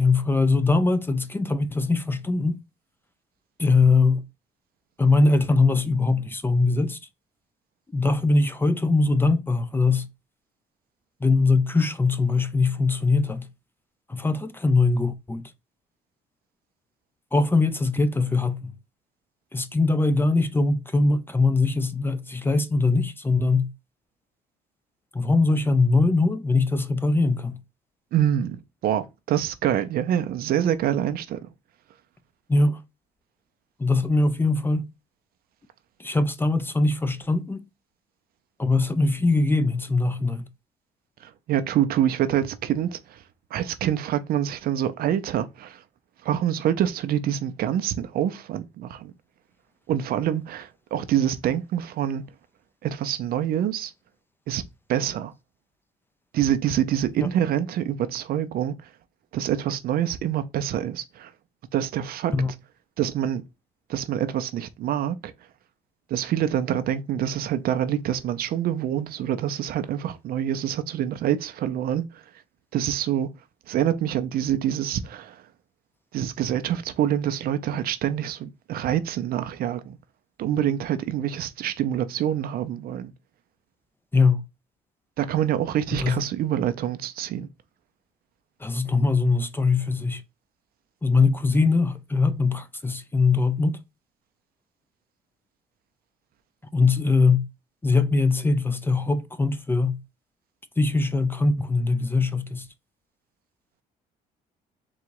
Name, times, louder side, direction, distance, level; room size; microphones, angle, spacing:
voice 1, 0.0-2.6 3.6-4.2 5.0-7.0 7.9-10.1 11.2-13.5 14.1-15.4 17.3-18.7 19.5-23.7 25.1-27.6 32.5-32.8 33.8-34.9 36.0-37.7 38.6-40.5 62.3-62.5 84.1-84.4 85.9-86.2 88.6-90.2 91.0-93.8 96.7-97.5 97.8-100.0 100.8-102.7, left 3 dB, 10° left, 0.5 m, -21 dB
voice 2, 28.1-31.4 41.2-43.2 43.5-45.8 46.2-49.1 49.9-52.2 52.8-53.9 54.5-54.6 54.9-55.3 56.3-58.8 59.3-61.3 61.7-62.3 63.0-63.4 63.9-65.3 66.1-72.2 72.7-73.3 73.7-75.4 76.1-80.0 80.4-83.1 85.2-87.5, right 10 dB, 65° right, 0.6 m, -26 dB
4.0 x 2.4 x 4.6 m
cardioid pair, 110°, 17 cm